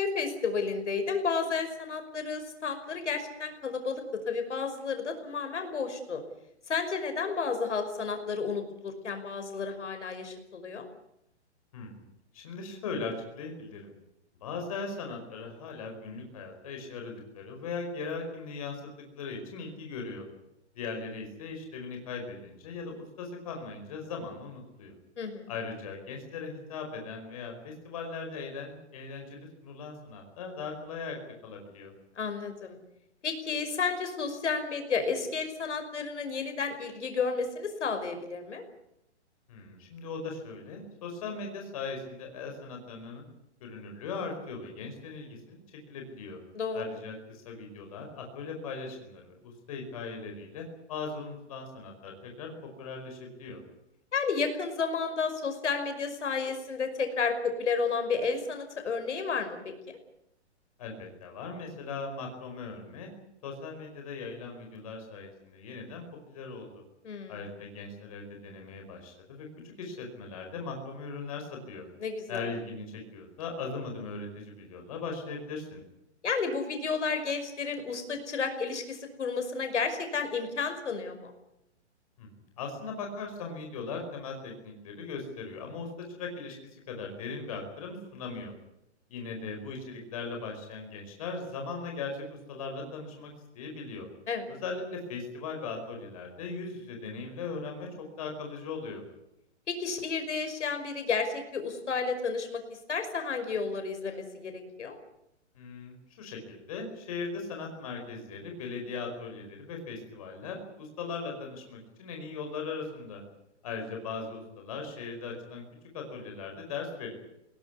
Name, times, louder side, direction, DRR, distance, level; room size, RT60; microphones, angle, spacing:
voice 1, 0.0-6.2 6.7-10.9 25.2-25.5 32.2-32.8 33.2-38.6 46.5-47.0 54.1-59.6 67.0-67.4 72.0-72.5 76.2-81.3 94.3-94.5 99.7-102.6 102.9-105.0, left 5 dB, 80° left, 6 dB, 5.6 m, -32 dB
voice 2, 12.3-13.9 14.4-20.3 20.7-24.9 25.5-31.2 31.4-31.9 39.5-43.3 43.6-45.6 45.9-46.4 46.7-52.5 52.8-53.6 60.8-63.1 63.4-66.7 67.3-71.8 72.3-75.8 82.2-86.6 86.9-88.5 89.1-94.1 94.5-97.9 98.2-99.0 105.5-113.2 113.6-115.6 115.9-117.1, left 4 dB, 30° left, 2 dB, 5.1 m, -39 dB
21.5 x 18.5 x 9.7 m, 0.83 s
hypercardioid pair, 180°, 35 cm